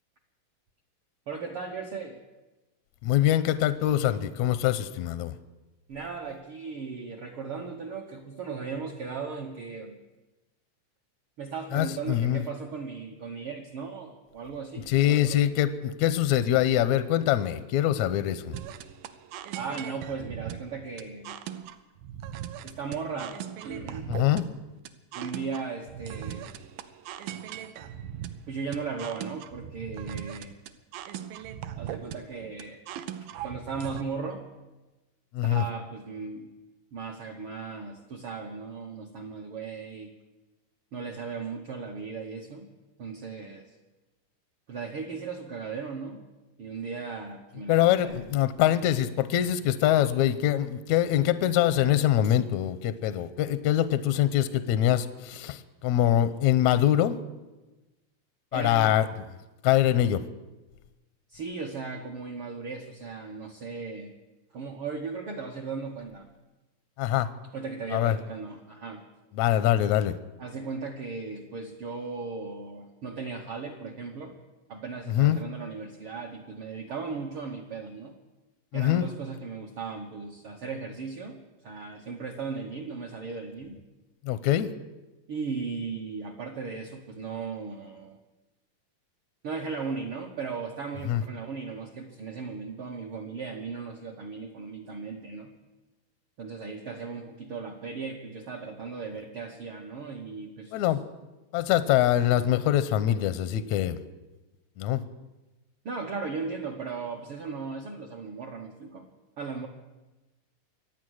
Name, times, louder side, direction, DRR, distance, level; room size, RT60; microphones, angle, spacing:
voice 1, 1.3-2.2 5.9-10.0 11.4-15.4 19.5-21.4 22.6-24.1 25.1-26.5 28.5-30.6 31.8-32.8 33.4-34.4 35.4-36.5 36.9-40.1 40.9-42.7 43.0-43.7 44.7-46.2 46.6-48.3 58.5-59.0 61.3-64.1 64.5-66.3 67.5-69.0 70.4-74.4 74.7-78.1 78.7-83.8 85.3-88.2 89.4-95.5 96.4-100.8 105.8-109.1 109.4-109.7, right 4 dB, 70° right, 1 dB, 1.3 m, -37 dB
voice 2, 3.0-5.3 11.7-12.4 14.9-18.6 24.1-24.4 35.3-35.6 47.7-57.2 58.5-59.1 59.6-60.2 67.0-67.3 67.9-68.2 69.4-70.1 75.1-75.4 78.7-79.1 84.2-84.7 91.1-91.2 100.7-101.0 101.5-104.0 104.8-105.0, left 12 dB, 80° left, 13 dB, 1.7 m, -24 dB
sound 1, 18.5-34.0, right 10 dB, 85° right, 2.5 m, -39 dB
25.0 x 9.1 x 6.4 m, 1.1 s
omnidirectional pair, 3.9 m